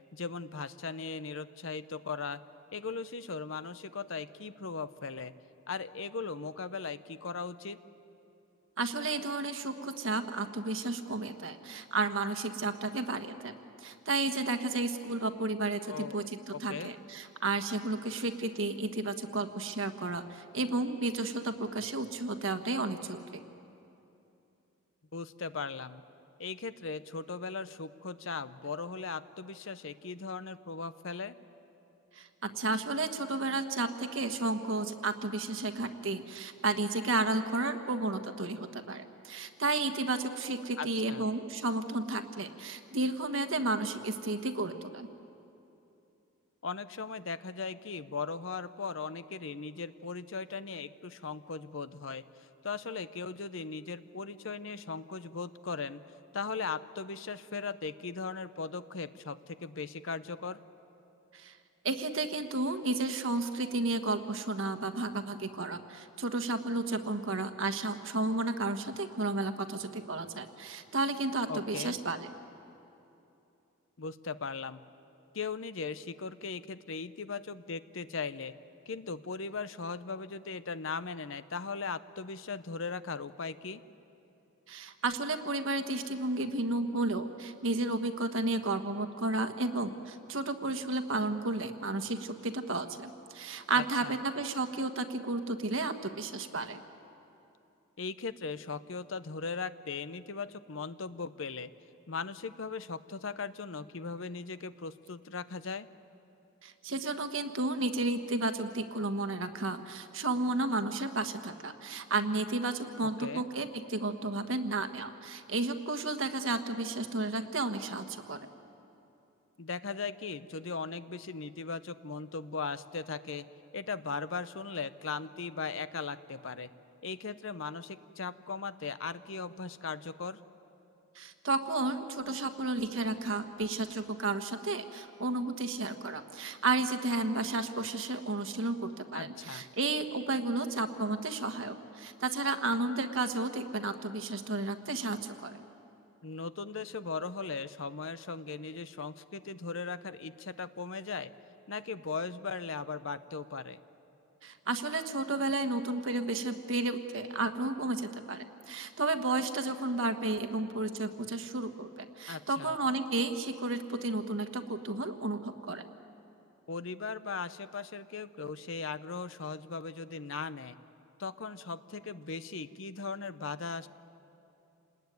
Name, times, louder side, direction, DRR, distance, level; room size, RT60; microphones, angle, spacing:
voice 1, 0.1-2.4 2.7-5.3 5.7-7.8 15.8-16.9 25.1-26.0 26.4-31.4 40.8-41.2 46.6-52.2 52.6-56.0 56.3-60.6 71.5-72.0 74.0-74.8 75.3-78.5 78.9-83.8 93.7-94.2 98.0-101.7 102.1-105.9 113.0-113.5 119.6-123.5 123.7-126.7 127.0-130.4 139.1-139.6 146.2-151.3 151.7-153.8 162.3-162.7 166.7-170.8 171.2-173.9, left 5 dB, 75° left, 14 dB, 0.8 m, -38 dB
voice 2, 8.8-13.5 13.8-23.4 32.1-32.3 32.6-45.1 61.3-61.6 61.8-72.3 84.7-96.8 106.6-118.4 131.1-145.6 154.4-165.9, right 2 dB, 75° right, 9 dB, 1.5 m, -32 dB
28.0 x 20.0 x 9.4 m, 2.8 s
head